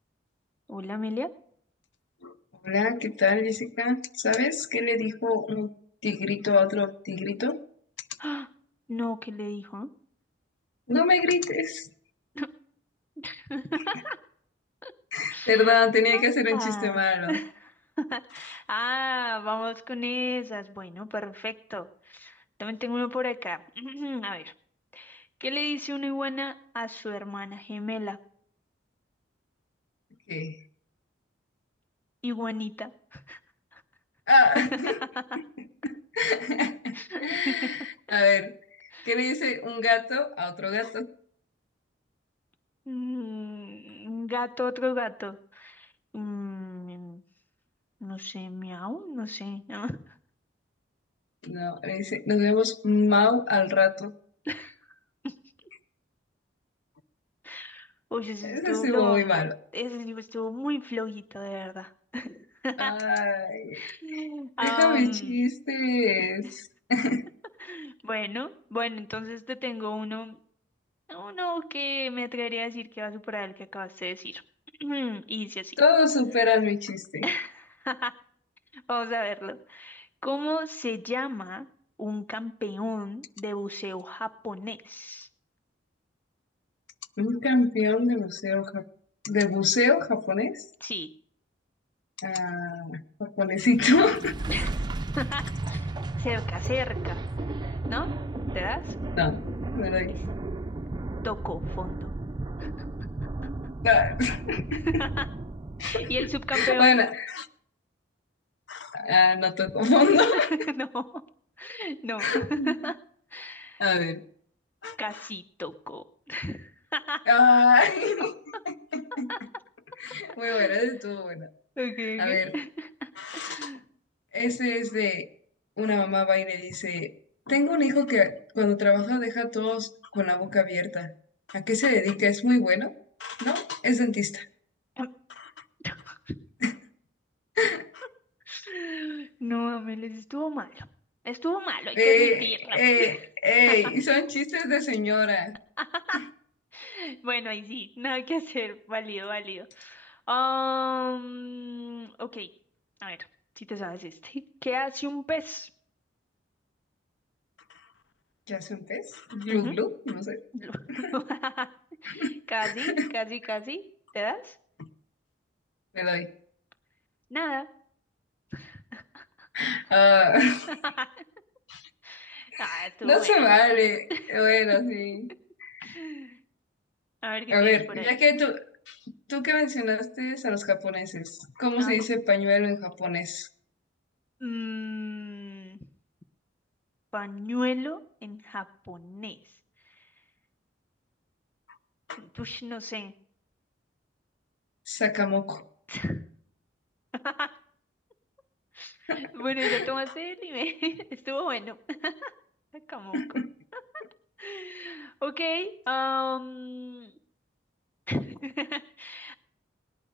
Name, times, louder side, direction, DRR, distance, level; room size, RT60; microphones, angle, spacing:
voice 1, 0.7-1.3 8.2-8.5 8.9-9.9 12.3-12.5 13.2-14.2 14.8-14.9 15.3-15.8 16.1-16.2 16.5-24.5 24.9-28.2 32.2-33.4 33.7-33.8 34.6-34.9 35.3-35.4 36.9-37.7 38.9-39.3 42.9-47.2 48.0-50.0 54.4-54.8 55.2-55.3 57.4-59.4 59.7-63.0 63.7-65.3 66.2-66.5 67.6-70.4 71.1-74.4 74.8-75.7 77.2-78.1 78.7-81.7 82.0-85.3 90.8-91.1 94.5-94.7 95.2-95.9 96.2-97.2 97.6-98.1 98.5-99.0 101.2-102.1 102.6-102.7 103.4-103.5 104.3-105.3 105.8-107.0 110.3-111.2 111.6-113.0 113.3-113.8 115.0-117.2 119.3-119.4 120.4-120.8 121.8-123.8 135.0-135.1 135.8-136.4 138.5-140.9 141.2-143.2 143.7-143.8 145.8-146.2 146.7-152.5 153.0-153.2 153.6-155.7 159.5-159.8 160.5-161.7 162.0-163.8 164.1-164.6 167.3-167.7 168.5-169.5 170.7-171.2 172.0-173.5 174.1-174.4 175.8-176.4 177.2-178.2 181.8-182.0 184.4-185.8 187.1-189.4 192.2-193.1 195.9-196.2 197.2-197.5 198.7-202.3 202.9-203.2 203.7-204.0 204.4-207.2 208.1-209.3, left 2 dB, 10° left, 10 dB, 0.8 m, -33 dB
voice 2, 2.6-5.7 6.0-7.6 10.9-11.9 15.1-17.4 30.3-30.6 34.3-35.0 35.8-37.8 38.1-38.5 39.1-41.1 51.4-54.1 58.5-59.6 62.8-64.2 64.6-66.4 66.9-67.2 75.8-77.3 87.2-88.8 89.2-90.6 92.2-94.4 99.1-100.2 103.8-104.6 104.9-105.0 105.8-106.1 106.5-107.5 108.7-110.5 112.2-112.7 113.8-114.2 114.8-115.0 117.3-118.3 118.7-119.3 120.0-121.5 122.2-122.5 123.2-123.7 124.3-125.3 125.8-127.1 127.5-131.1 131.5-132.9 133.2-134.5 136.6-136.7 137.6-138.0 142.0-143.2 143.4-145.6 158.5-160.4 160.9-161.1 162.1-162.3 162.6-163.1 165.9-166.3 169.5-170.7 171.7-171.8 172.5-175.3 175.6-176.0 177.5-178.9 179.3-181.3 181.6-183.5 192.1-192.2 194.9-195.6 199.1-199.3 199.6-199.9 203.1-203.5, left 4 dB, 85° left, 13 dB, 0.8 m, -24 dB
sound 1, 93.6-106.7, right 2 dB, 25° right, 0.5 m, -34 dB
19.0 x 11.0 x 5.1 m, 0.63 s
head